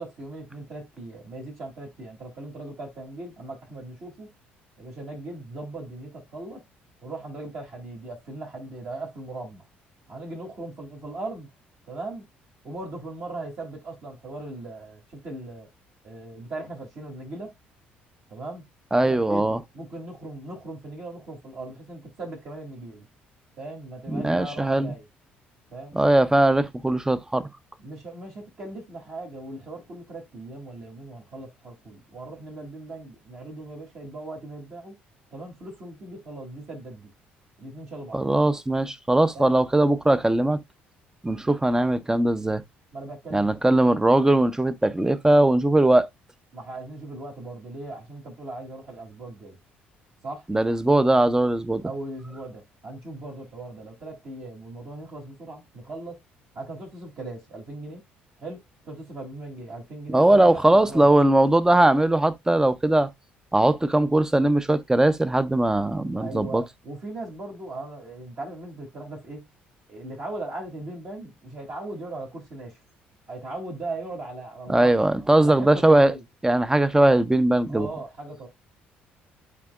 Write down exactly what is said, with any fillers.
في يومين اتنين تلات ايام، ما يزيدش عن تلات ايام. انت لو كلمت الراجل بتاع التمجيد عمك احمد نشوفه يا باشا، نجد ظبط دنيتك خلص ونروح عند الراجل بتاع الحديد يقفل لنا حديد، ده هيقفل مربع، هنيجي نخرم في, في الارض تمام. وبرده في المره هيثبت اصلا حوار شفت البتاع اللي احنا فارشينه النجيله تمام. ايوه ممكن نخرم نخرم في النجيله ونخرم في الارض بحيث انت تثبت كمان النجيله فاهم، ما تبقاش ماشي حلو. اه يا فعلا رخم كل شويه تتحرك. مش مش هتكلفنا حاجه، والحوار كله تلات ايام ولا يومين وهنخلص الحوار كله، وهنروح نملى البين بانج نعرضهم يا باشا، يتباعوا وقت ما يتباعوا تمام، فلوسهم تيجي خلاص دي سدد دي الاثنين شالوا بعض. خلاص ماشي خلاص. لو كده بكره اكلمك ونشوف هنعمل الكلام ده ازاي، يعني نتكلم الراجل ونشوف التكلفه ونشوف الوقت. ما احنا عايزين نشوف الوقت برضه ليه، عشان انت بتقول عايز اروح الاسبوع الجاي صح؟ ده الاسبوع ده عايز اروح الاسبوع ده او الاسبوع ده. هنشوف برضه الحوار ده لو تلات ايام والموضوع هيخلص بسرعه نخلص. انت هتروح تصرف كراسي ألفين جنيه حلو، تروح تصرف ألفين جنيه. هو لو خلاص لو الموضوع ده هعمله حتى لو كده هحط كام كرسي الم شويه كراسي لحد ما ما نظبطها. أيوة. وفي ناس برضو انت عارف الناس بتقترح ده في ايه؟ اللي اتعود على قعده البين بانج مش هيتعود يقعد على كرسي ناشف، هيتعود ده يقعد على ايوه انت قصدك ده شبه يعني حاجه شبه البين بانج. اه حاجه طبعا.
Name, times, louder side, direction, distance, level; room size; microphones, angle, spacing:
voice 1, 0.0-4.3 4.8-6.6 7.0-9.6 10.1-11.5 11.9-12.2 12.6-15.7 16.0-17.5 18.3-18.6 18.9-23.1 23.6-25.1 25.7-26.0 27.8-34.9 35.3-37.1 37.6-38.3 39.3-39.5 42.9-43.7 46.5-49.6 50.2-50.5 51.8-56.2 56.5-58.0 58.4-61.1 66.2-69.4 69.9-72.8 73.3-74.9 75.4-76.2 77.7-78.5, right 2 dB, 50° right, 2.7 m, -38 dB
voice 2, 18.9-19.6 24.1-24.9 25.9-27.5 38.1-40.6 41.2-42.6 43.3-46.1 50.5-51.9 60.1-63.1 63.5-66.6 74.7-76.1 76.4-77.9, right 1 dB, 10° right, 0.7 m, -20 dB
12.0 x 4.4 x 2.3 m
figure-of-eight pair, 50°, 5 cm